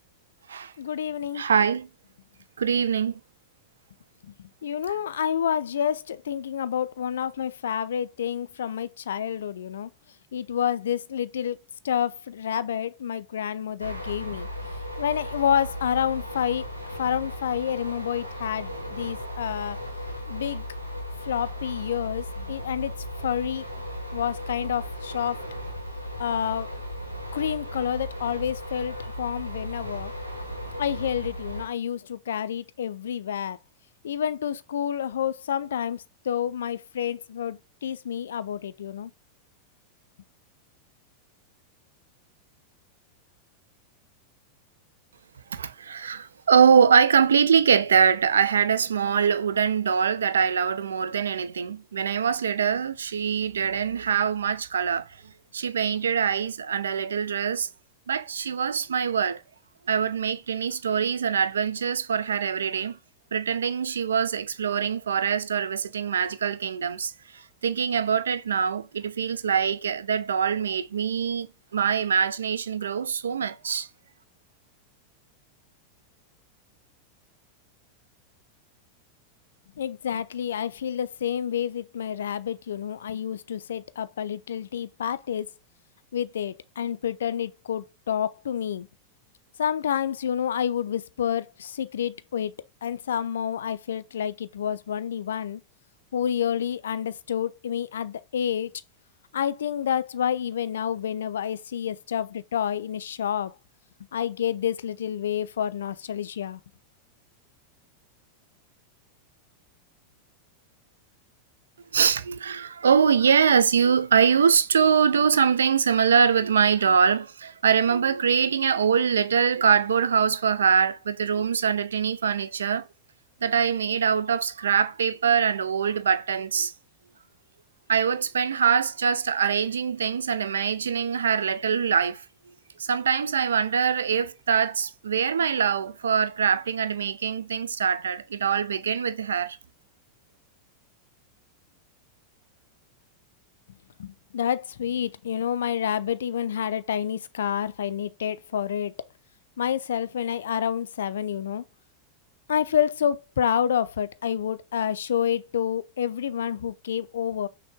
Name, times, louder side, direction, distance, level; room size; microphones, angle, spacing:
voice 1, 0.8-1.4 4.2-9.9 10.3-11.6 11.8-14.5 15.0-16.7 17.0-19.8 20.3-20.6 21.3-22.9 23.2-23.7 24.1-25.4 26.2-26.7 27.3-30.1 30.8-33.6 34.0-39.1 79.8-85.5 86.1-88.9 89.6-92.5 92.8-95.6 96.1-98.8 99.3-103.5 104.1-106.6 144.0-148.9 149.6-151.6 152.5-157.5, left 9 dB, 65° left, 0.3 m, -28 dB
voice 2, 1.3-1.9 2.6-3.2 45.5-55.1 55.5-57.7 58.1-59.4 59.9-63.0 63.3-67.1 67.6-71.5 71.7-73.9 111.9-122.9 123.4-126.7 127.9-132.2 132.8-139.6, right 7 dB, 70° right, 0.3 m, -23 dB
sound 1, 13.8-31.7, equal, 85° right, 0.9 m, -36 dB
6.1 x 2.1 x 3.5 m
figure-of-eight pair, 90°, 0 cm